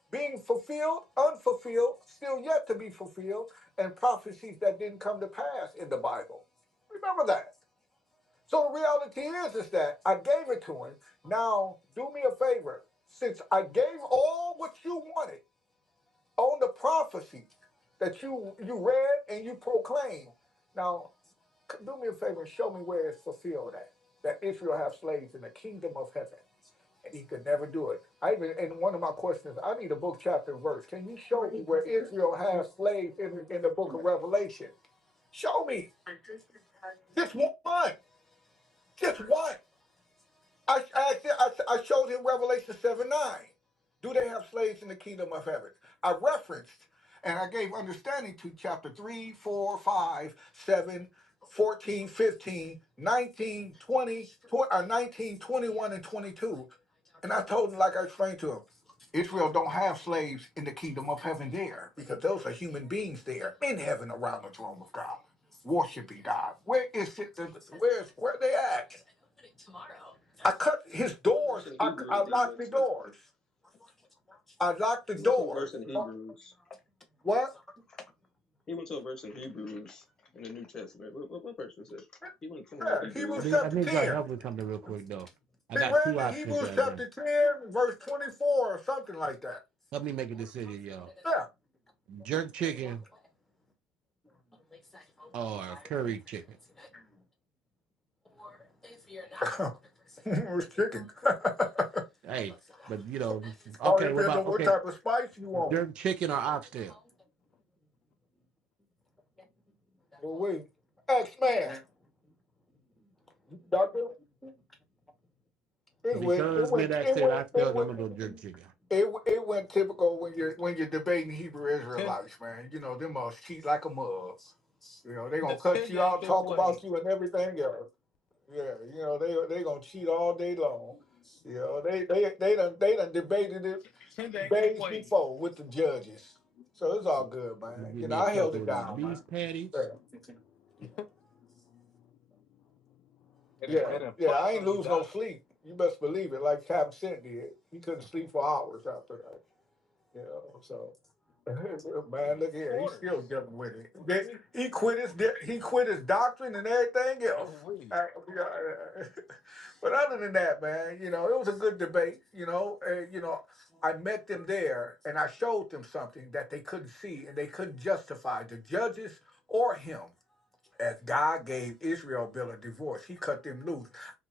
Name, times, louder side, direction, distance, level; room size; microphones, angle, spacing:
voice 1, 0.1-1.9 2.2-3.4 3.8-6.4 6.9-7.5 8.5-11.0 11.2-12.8 13.2-15.4 16.4-17.4 18.0-20.3 20.7-21.1 21.8-23.8 24.2-26.4 27.0-34.7 35.3-36.4 36.8-37.9 39.0-39.6 40.7-43.5 44.0-45.7 46.0-46.6 47.2-51.1 51.5-56.6 57.2-58.6 59.1-65.2 65.6-69.0 69.7-70.1 70.4-73.1 74.6-75.7 75.9-76.1 77.2-77.5 82.2-82.3 82.8-84.2 85.7-89.6 91.2-91.5 94.9-95.3 95.7-95.8 96.8-97.0 98.4-98.6 98.8-99.7 100.2-102.0 103.8-105.8 110.2-110.6 111.1-111.8 113.7-114.1 116.0-117.9 118.2-118.4 118.9-124.5 124.8-127.9 128.5-131.0 131.4-133.8 134.5-136.3 136.8-139.2 139.7-139.9 140.8-140.9 143.7-145.3 145.6-149.4 150.1-150.9 151.5-154.2 154.5-157.5 157.9-163.4 163.8-169.2 169.5-170.1 170.8-174.2, left 2 dB, 10° left, 1.1 m, -31 dB
voice 2, 71.4-72.8 75.1-76.5 77.9-78.1 78.7-80.0 80.3-82.1 82.4-83.4, left 2 dB, 30° left, 0.9 m, -41 dB
voice 3, 83.4-85.3 85.7-87.0 89.9-91.1 92.1-93.0 95.3-96.6 102.3-102.5 102.9-104.7 105.5-107.0 116.1-118.7 137.8-139.7 143.8-144.0, right 9 dB, 55° right, 0.5 m, -33 dB
voice 4, 125.4-126.8 134.1-135.0 136.6-136.7 140.6-141.1 141.7-141.9 142.9-143.3 143.6-145.1 152.1-152.4 152.7-153.1 154.0-154.4 157.4-158.0, left 9 dB, 55° left, 0.3 m, -38 dB
2.7 x 2.4 x 3.0 m
cardioid pair, 115°, 2 cm